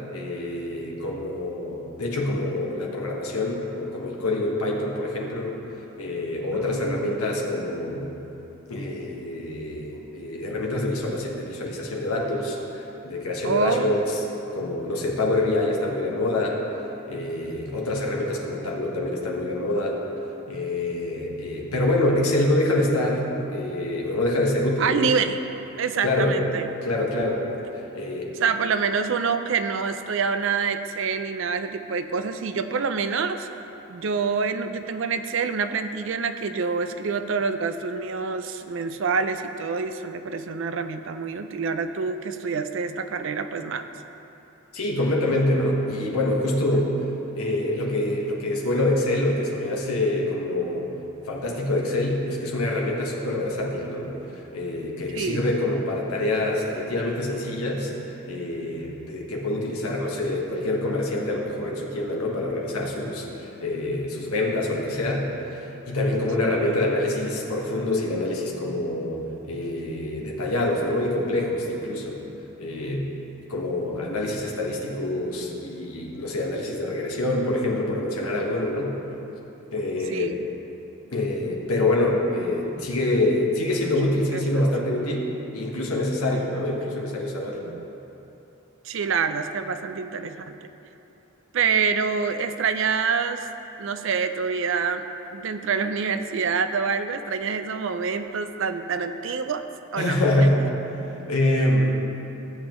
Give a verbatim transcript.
eh, como, de hecho, como la programación, como el código en Python, por ejemplo, eh, o otras herramientas como eh, eh, herramientas de visualización, de visualización de datos, de creación de dashboards, como, no sé, Power B I está muy de moda, eh, otras herramientas como Tableau también están muy de moda, eh, eh, pero bueno, Excel no deja de estar, eh, no deja de ser útil. Al nivel, exactamente. Claro, claro, claro. O sea, por lo menos uno que no ha estudiado nada de Excel ni nada de ese tipo de cosas, y yo por lo menos, yo, en, yo tengo en Excel una plantilla en la que yo escribo todos los gastos míos mensuales y todo, y eso me parece una herramienta muy útil. Y ahora tú que estudiaste esta carrera, pues más. Sí, completamente, ¿no? Y bueno, justo eh, lo, que, lo que es bueno de Excel, lo que se me hace como fantástico de Excel, es que es una herramienta súper versátil, ¿no? Eh, que sí. Sirve como para tareas relativamente sencillas, que puede utilizar, no sé, cualquier comerciante a lo mejor en su tienda, ¿no? Para organizar sus, eh, sus ventas o lo que sea, y también como una herramienta de análisis profundos y de análisis como eh, detallados, ¿no? Y complejos incluso, eh, como análisis estadísticos y, no sé, análisis de regresión, por ejemplo, por mencionar algo, ¿no? Eh, sí. Eh, pero bueno, eh, sigue, sigue siendo útil, sigue siendo bastante útil, incluso necesario, ¿no? Incluso necesario saberlo. Sí, la verdad es que es bastante interesante. Pero, ¿extrañas, no sé, tu vida dentro de la universidad o algo? ¿Extrañas esos momentos tan, tan antiguos o no? eh,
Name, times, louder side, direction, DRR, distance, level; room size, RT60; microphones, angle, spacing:
voice 1, 0.1-5.6 6.0-8.1 8.7-14.2 14.5-16.6 17.1-20.0 20.5-25.1 26.0-26.4 26.8-27.5 27.9-28.3 44.7-47.0 47.4-50.9 51.2-72.2 72.6-73.1 73.5-78.9 79.7-80.3 81.1-85.3 85.5-87.7 100.0-100.7 100.9-101.9, left 1 dB, 85° left, -1 dB, 1.3 m, -26 dB
voice 2, 6.5-7.2 13.4-14.0 24.8-25.4 25.8-26.7 28.4-33.5 33.9-43.9 46.7-46.8 55.1-55.5 66.4-66.8 80.1-80.4 84.3-84.6 87.6-87.9 88.8-90.6 91.5-93.5 93.8-95.1 95.3-99.6 99.9-100.5, right 5 dB, 60° right, 9 dB, 0.4 m, -26 dB
14.0 x 7.4 x 3.0 m, 3.0 s
head